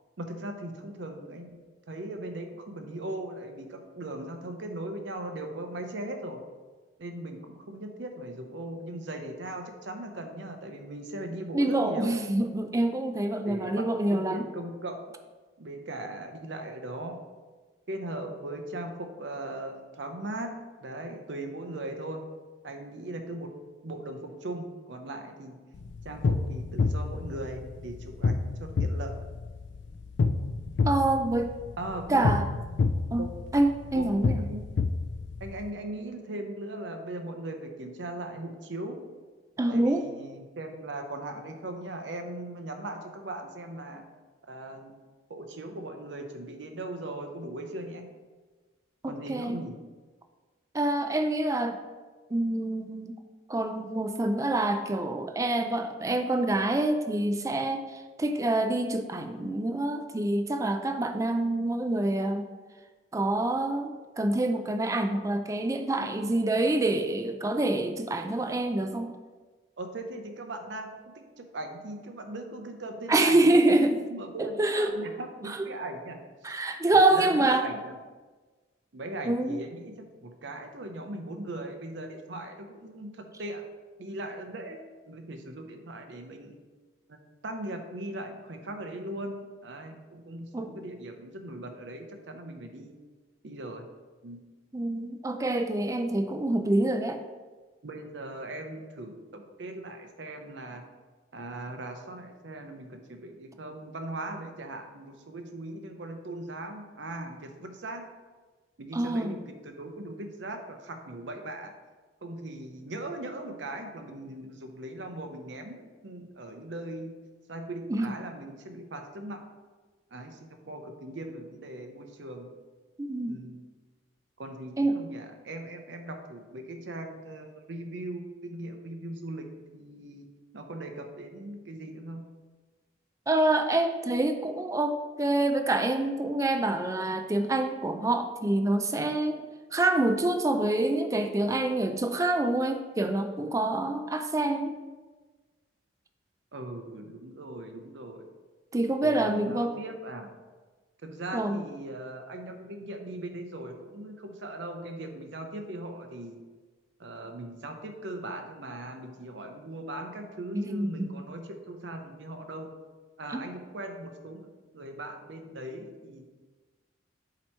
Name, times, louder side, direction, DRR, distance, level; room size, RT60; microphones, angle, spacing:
voice 1, 0.2-1.6 1.9-6.4 7.0-12.1 13.5-13.8 14.1-15.0 15.6-17.2 17.9-20.5 20.8-22.2 22.6-23.5 23.8-25.6 26.0-29.2 31.8-32.2 33.2-33.3 33.9-34.6 35.4-39.0 39.7-44.0 44.5-44.9 45.3-48.1 49.1-49.8 69.8-73.6 74.1-76.2 77.1-78.0 78.9-79.9 80.2-83.6 84.0-86.6 87.4-89.3 89.6-93.0 93.4-93.9 94.2-94.4 97.8-100.8 101.3-108.1 108.8-109.4 109.6-111.7 112.2-117.1 117.5-119.4 120.1-122.5 123.3-123.6 124.4-129.5 129.7-132.3 146.5-148.3 149.0-150.3 151.0-156.4 157.0-162.7 163.2-166.2, right 1 dB, 70° right, 5 dB, 0.7 m, -39 dB
voice 2, 11.5-14.5 30.8-31.6 32.1-32.5 33.1-33.2 33.5-34.5 39.6-40.1 49.0-49.7 50.7-51.8 52.3-53.2 53.5-62.4 63.1-69.1 73.1-74.0 74.4-74.9 75.4-75.7 76.4-77.7 79.3-79.6 90.5-90.7 94.7-97.2 108.9-109.3 117.9-118.1 123.0-123.4 124.8-125.0 133.3-139.4 139.7-144.7 148.7-149.8 151.3-151.6 160.5-161.1 163.3-163.5, right 2 dB, 15° right, 7 dB, 0.4 m, -26 dB
sound 1, 25.7-35.7, left 4 dB, 65° left, 0.3 m, -29 dB
7.5 x 3.0 x 4.4 m, 1.3 s
head